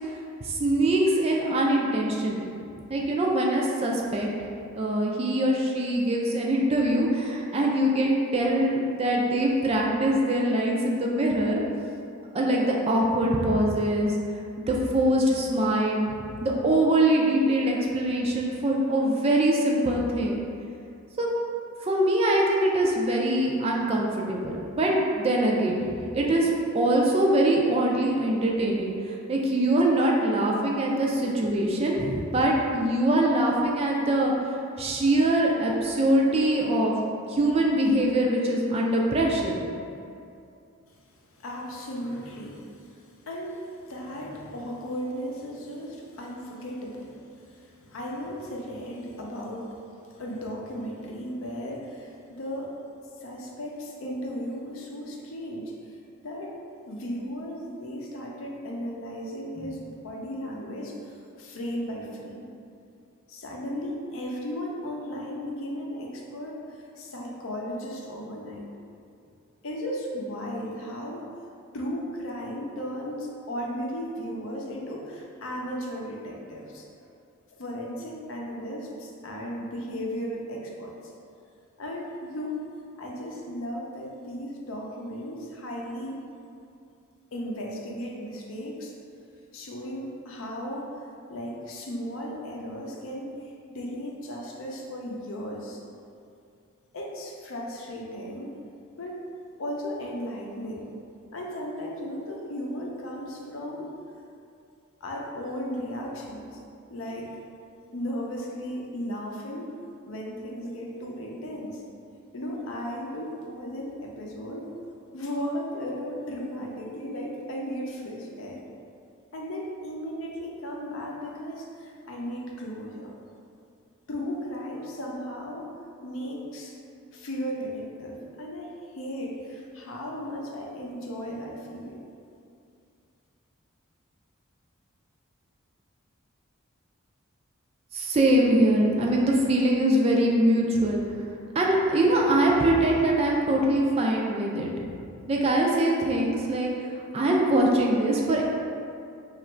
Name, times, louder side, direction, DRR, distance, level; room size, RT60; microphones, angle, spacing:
voice 1, 0.4-2.4 2.9-4.3 4.7-11.6 12.3-14.1 14.6-16.1 16.4-20.3 21.2-21.3 21.8-28.9 29.3-37.0 37.3-39.6 137.9-141.0 141.6-144.7 145.3-146.7 147.1-148.4, right 1 dB, 30° right, -1 dB, 0.3 m, -23 dB
voice 2, 41.4-49.8 50.1-52.7 53.2-55.7 56.2-56.5 56.9-62.4 63.3-68.7 69.6-71.2 71.7-76.8 77.5-80.9 81.8-82.6 83.0-86.2 87.3-88.9 89.5-90.9 91.3-95.8 96.9-98.5 99.0-99.2 99.6-100.9 101.3-103.9 105.0-106.6 106.9-107.4 107.9-109.7 110.1-111.8 112.3-114.7 115.1-118.6 119.3-123.1 124.1-125.7 126.0-126.7 127.1-128.7 128.9-132.1, equal, 65° left, -2 dB, 0.6 m, -35 dB
3.0 x 2.4 x 4.3 m, 2.5 s
head